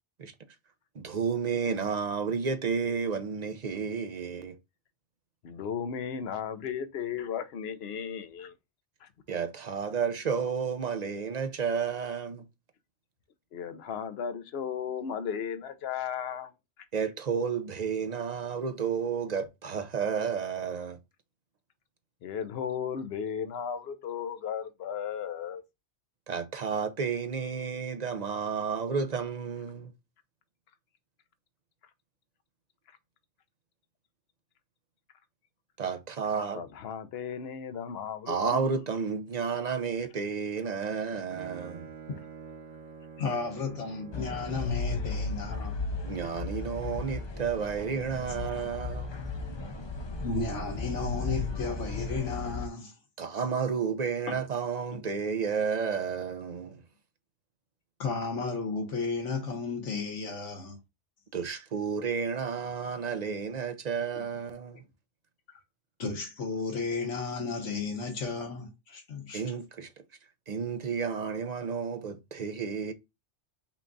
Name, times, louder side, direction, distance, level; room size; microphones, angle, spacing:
voice 1, 0.9-4.6 9.3-12.4 16.9-21.0 26.3-29.9 35.8-36.6 38.3-41.9 46.0-49.2 53.2-56.8 61.3-64.8 69.3-69.9 70.5-72.9, right 6 dB, 45° right, 0.6 m, -31 dB
voice 2, 5.4-8.5 9.0-9.1 13.5-16.5 22.2-25.6 36.5-38.8, left 7 dB, 65° left, 0.9 m, -35 dB
Bowed string instrument, 40.8-44.9, right 6 dB, 85° right, 1.2 m, -47 dB
voice 3, 43.2-45.8 48.6-48.7 50.1-52.9 53.4-53.5 54.3-54.4 58.0-60.8 64.1-64.2 66.0-69.5, left 4 dB, 80° left, 1.4 m, -34 dB
sound 1, 44.1-52.7, left 4 dB, 35° left, 0.4 m, -35 dB
5.7 x 2.4 x 3.9 m
omnidirectional pair, 1.2 m